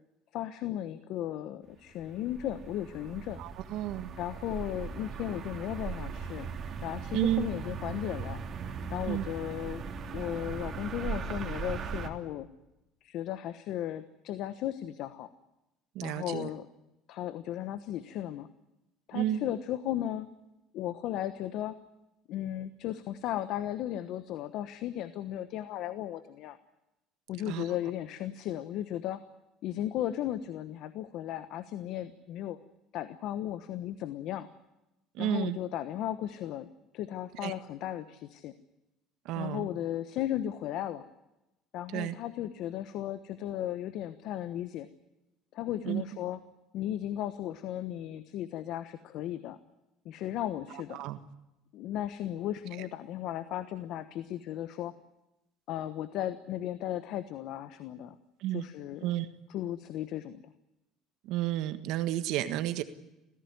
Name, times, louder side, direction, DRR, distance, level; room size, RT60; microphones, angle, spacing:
voice 1, 0.3-3.4 4.2-6.5 6.8-8.4 8.9-9.8 10.1-12.5 13.0-15.3 16.0-16.7 17.1-18.5 19.1-20.3 20.7-21.8 22.3-26.6 27.3-29.2 29.6-32.6 32.9-34.5 35.2-36.7 36.9-38.5 39.4-41.0 41.7-44.9 45.5-46.4 46.7-49.6 50.0-51.0 51.7-54.9 55.7-58.2 58.5-59.1 59.5-60.4, left 12 dB, 65° left, 12 dB, 1.2 m, -35 dB
road and cars, 1.8-12.1, right 6 dB, 40° right, 3.2 m, -39 dB
voice 2, 3.4-4.1 7.1-7.5 9.0-9.3 15.9-16.5 19.1-19.4 27.5-27.6 35.1-35.6 37.4-37.5 39.2-39.6 41.9-42.2 45.8-46.0 50.9-51.2 58.4-58.6 59.0-59.3 61.2-62.8, right 14 dB, 70° right, 10 dB, 1.5 m, -31 dB
25.5 x 16.5 x 9.6 m, 0.95 s
supercardioid pair, 100°, 0 cm